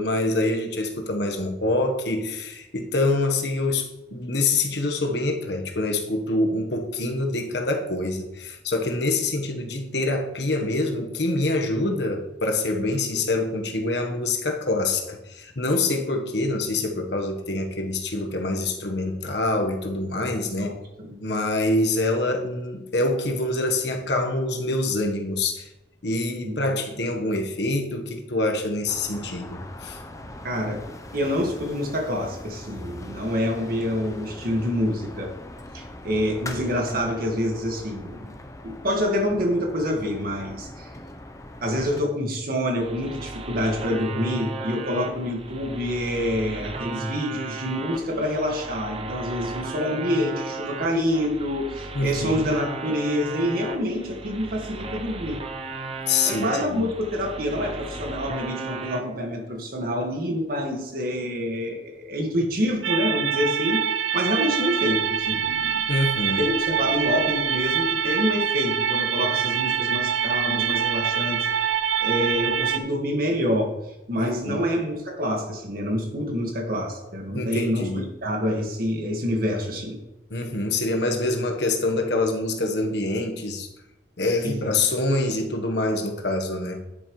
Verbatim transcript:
Mas aí a gente já escuta mais um rock. Então, assim, eu es nesse sentido eu sou bem eclético, né, escuto um pouquinho de cada coisa. Só que nesse sentido de terapia mesmo, o que me ajuda, para ser bem sincero contigo, é a música clássica. Não sei por quê, não sei se é por causa que tem aquele estilo que é mais instrumental e tudo mais, né, mas ela, hum, é o que, vamos dizer assim, acalma os meus ânimos. E pra ti, tem algum efeito? O que que tu acha nesse sentido? Cara, eu não escuto música clássica, assim, não é o meu estilo de música. É, mas é engraçado que às vezes, assim, pode até não ter muita coisa a ver, mas às vezes eu tô com insônia, com muita dificuldade para dormir, e eu coloco no YouTube é, aqueles vídeos de música para relaxar. Então, às vezes, um som ambiente, chuva caindo, é, sons da natureza, e realmente aquilo me facilita dormir. É Sim, quase uma sim. musicoterapia, não é profissional, obviamente não tem um acompanhamento profissional ali, mas é, é intuitivo, né, vamos dizer assim, mas realmente tem efeito, assim. Tenho Uhum. observado em Lopes mesmo que tem um efeito quando eu coloco essas músicas mais calmas, mais relaxantes, é, eu consigo dormir melhor, mas não é música clássica, assim, né, não escuto música clássica, não tenho, não sou Entendi. ligado a esse, a esse universo, assim. Uhum. Seria mais mesmo uma questão daquelas músicas ambientes, é, Sim. vibrações e tudo mais, no caso, né?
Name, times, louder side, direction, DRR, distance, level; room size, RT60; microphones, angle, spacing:
voice 1, 0.0-20.7 21.2-25.7 26.0-30.0 51.9-52.5 56.1-56.8 65.9-66.5 74.2-74.6 77.3-78.0 80.3-83.7 84.2-86.8, left 2 dB, 65° left, 3 dB, 1.3 m, -25 dB
voice 2, 20.6-21.3 26.4-26.6 30.4-30.8 31.1-35.3 35.7-38.3 38.6-40.9 41.6-55.4 56.2-65.9 66.4-71.4 72.0-73.7 74.1-77.9 78.2-80.0 84.4-84.7, equal, 55° right, 2 dB, 1.8 m, -27 dB
sound 1, 28.9-42.0, left 1 dB, 15° left, 0.6 m, -41 dB
sound 2, 42.8-59.0, right 3 dB, 30° right, 0.7 m, -35 dB
sound 3, 62.8-72.8, right 8 dB, 85° right, 0.7 m, -25 dB
9.9 x 8.9 x 3.2 m, 0.94 s
head